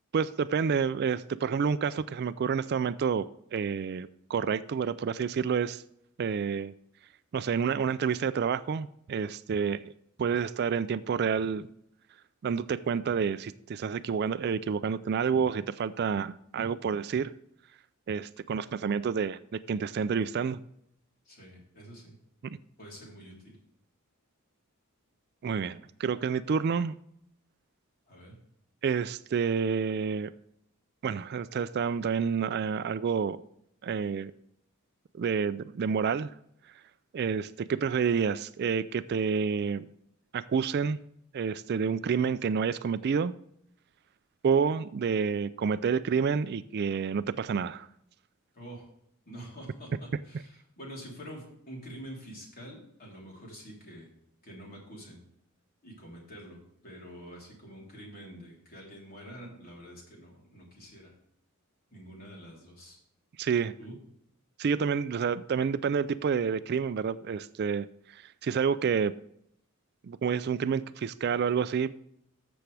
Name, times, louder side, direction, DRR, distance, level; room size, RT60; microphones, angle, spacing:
voice 1, 0.1-5.8 6.2-6.7 7.3-9.9 10.2-11.7 12.4-17.3 18.1-20.6 22.4-22.6 25.4-26.9 28.8-30.3 31.0-33.4 33.8-34.3 35.2-36.3 37.1-39.9 40.3-41.0 41.3-43.3 44.4-47.9 63.4-63.7 64.6-69.1 70.0-72.0, right 6 dB, 45° right, 15 dB, 0.3 m, -29 dB
voice 2, 21.3-22.2 22.8-23.6 28.1-28.4 48.5-48.9 49.3-54.1 54.4-55.2 55.8-61.1 61.9-63.0 63.8-63.9, equal, 40° left, -2 dB, 3.5 m, -47 dB
14.0 x 7.0 x 3.3 m, 0.74 s
head